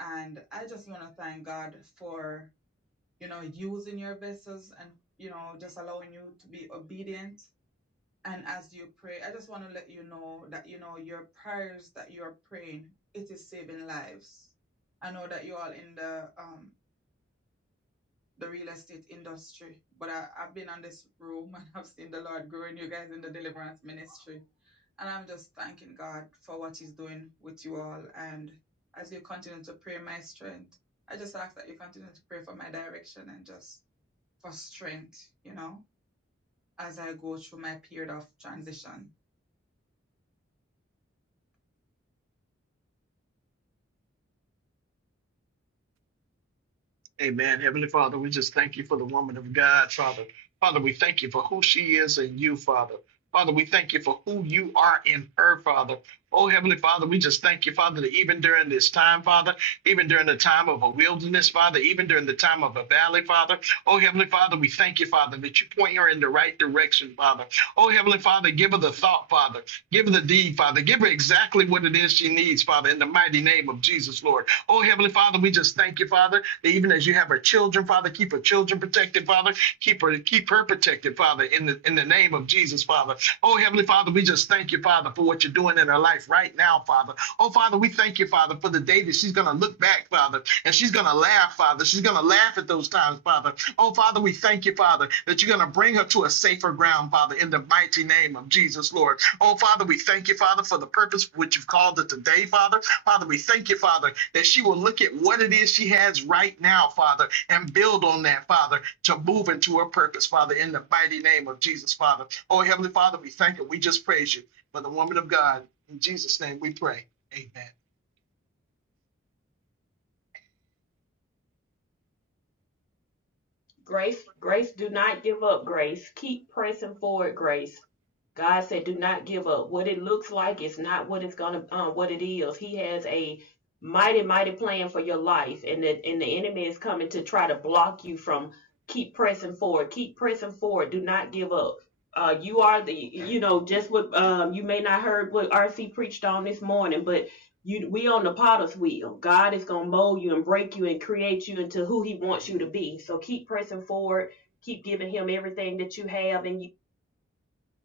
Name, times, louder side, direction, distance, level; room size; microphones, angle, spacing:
voice 1, 0.0-2.5 3.2-4.9 5.2-7.5 8.2-14.5 15.0-16.7 18.4-28.6 28.9-30.7 31.1-33.8 34.4-35.8 36.8-39.1, equal, 5° right, 1.0 m, -42 dB
voice 2, 47.2-50.3 50.6-53.0 53.3-56.0 56.3-114.4 114.7-115.6 115.9-117.0 117.3-117.7, right 9 dB, 85° right, 0.3 m, -22 dB
voice 3, 123.9-127.8 128.4-133.4 133.8-138.5 138.9-141.7 142.1-154.3 154.6-156.7, left 2 dB, 45° left, 0.7 m, -26 dB
2.4 x 2.3 x 2.9 m
head